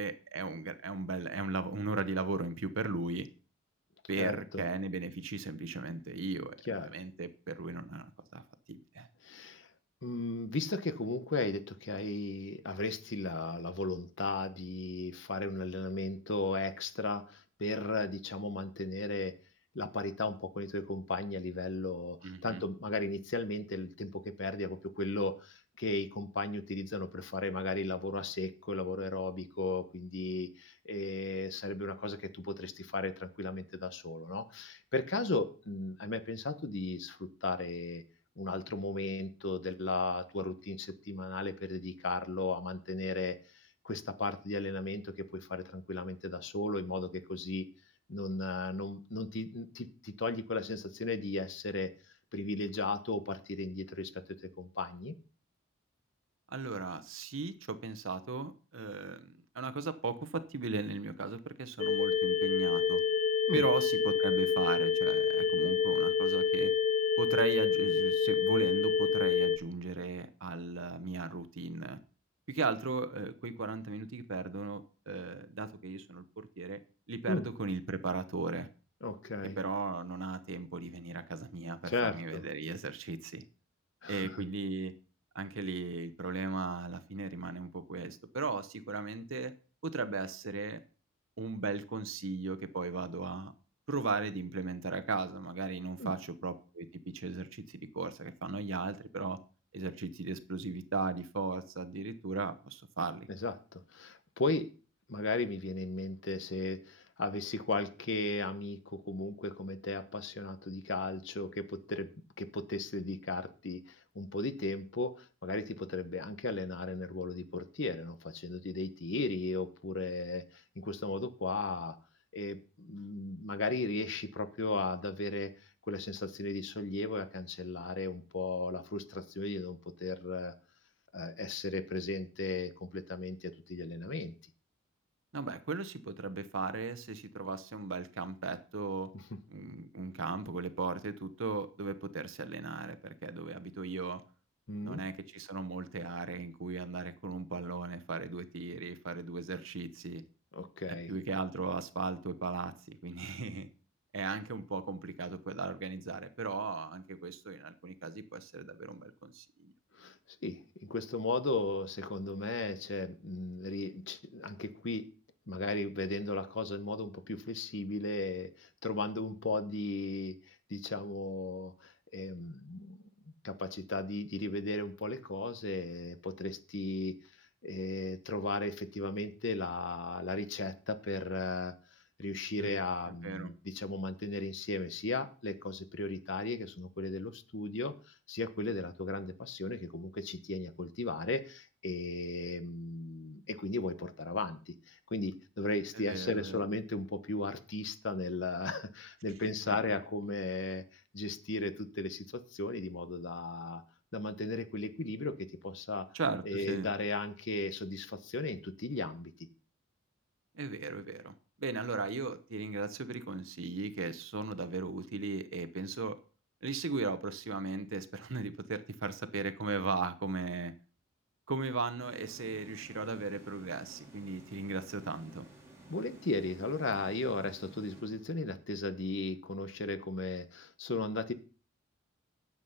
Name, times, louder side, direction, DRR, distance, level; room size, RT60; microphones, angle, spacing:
voice 1, 0.0-3.3 4.1-6.6 6.9-8.1 8.3-8.4 8.7-9.1 22.2-22.6 56.5-63.0 63.5-66.7 67.2-72.0 72.5-76.8 77.1-78.7 79.6-83.4 84.1-84.9 85.3-89.5 89.8-90.8 91.4-93.5 93.9-99.4 99.7-103.3 135.3-139.1 139.5-144.2 144.8-150.2 150.9-153.7 154.1-159.7 182.6-182.7 183.2-183.5 195.9-196.6 199.7-199.8 206.1-206.9 210.5-216.2 216.6-220.7 221.5-225.5, right 3 dB, 85° right, 13 dB, 1.0 m, -37 dB
voice 2, 4.2-4.6 6.7-6.9 9.2-9.7 10.0-19.3 19.7-38.0 38.4-43.4 43.8-47.6 48.1-51.9 52.3-55.1 63.5-63.6 77.3-77.5 79.0-79.6 81.8-82.4 84.0-84.4 96.0-96.1 103.4-104.7 105.1-112.1 112.4-120.4 120.8-122.0 122.3-125.5 125.9-130.5 131.1-134.3 144.7-145.0 150.5-151.1 159.9-160.2 160.4-165.1 165.5-173.0 173.4-177.1 177.6-181.7 182.2-187.9 188.3-200.8 201.1-203.8 204.1-206.1 206.4-209.3 225.9-231.3, left 2 dB, 65° left, 12 dB, 1.0 m, -36 dB
sound 1, 61.8-69.6, left 7 dB, 35° left, 0.5 m, -28 dB
sound 2, 222.0-228.8, right 1 dB, 15° right, 2.7 m, -55 dB
9.8 x 7.4 x 5.6 m, 0.37 s
head